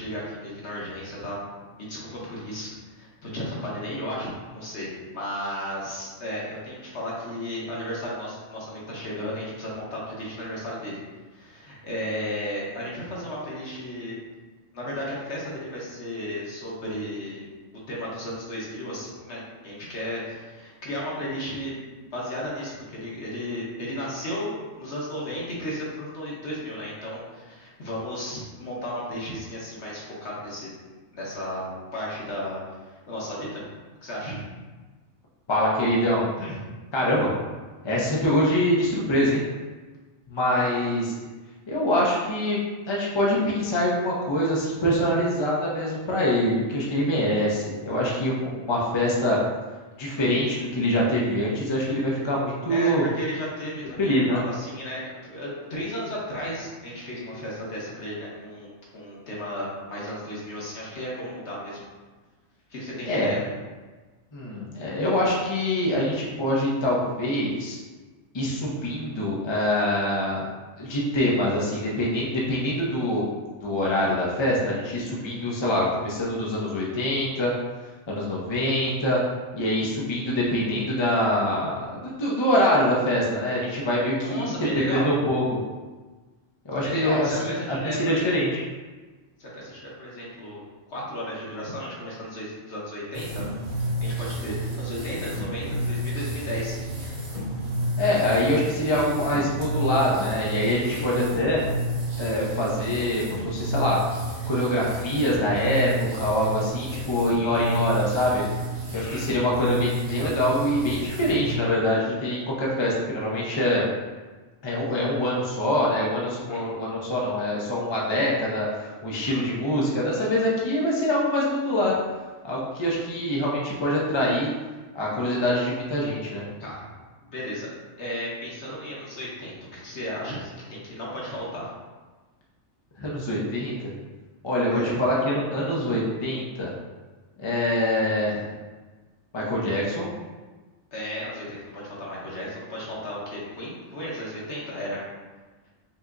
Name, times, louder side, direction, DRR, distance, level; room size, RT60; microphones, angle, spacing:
voice 1, 0.0-1.4 1.8-4.9 5.1-11.0 11.3-14.2 14.7-17.5 17.9-21.8 22.1-24.5 24.8-30.7 31.1-31.7 31.9-33.7 34.0-34.4 40.5-40.9 52.7-58.7 58.9-61.9 62.7-63.4 84.2-85.1 86.8-88.3 89.4-90.6 90.9-93.5 93.7-96.8 100.8-101.1 107.5-107.8 108.9-109.2 116.5-116.6 119.3-119.5 126.6-126.8 127.2-131.7 134.7-135.0 140.9-145.0, equal, 60° left, -5 dB, 1.3 m, -34 dB
voice 2, 35.5-36.6 36.9-37.3 37.8-39.4 40.3-41.1 41.7-49.4 50.0-53.1 54.0-54.4 63.1-63.3 64.3-67.8 68.3-70.4 70.8-73.2 73.6-77.5 78.1-79.2 79.5-84.5 84.9-85.6 86.6-88.6 98.0-101.6 102.2-104.0 104.5-108.4 108.9-113.8 114.6-121.9 122.4-124.5 124.9-126.5 133.0-133.9 134.4-136.7 137.4-138.5 139.3-140.1, left 1 dB, 30° left, -4 dB, 0.5 m, -24 dB
sound 1, 93.1-111.5, right 1 dB, 40° right, 1.2 m, -30 dB
5.5 x 2.8 x 2.5 m, 1.3 s
omnidirectional pair, 1.4 m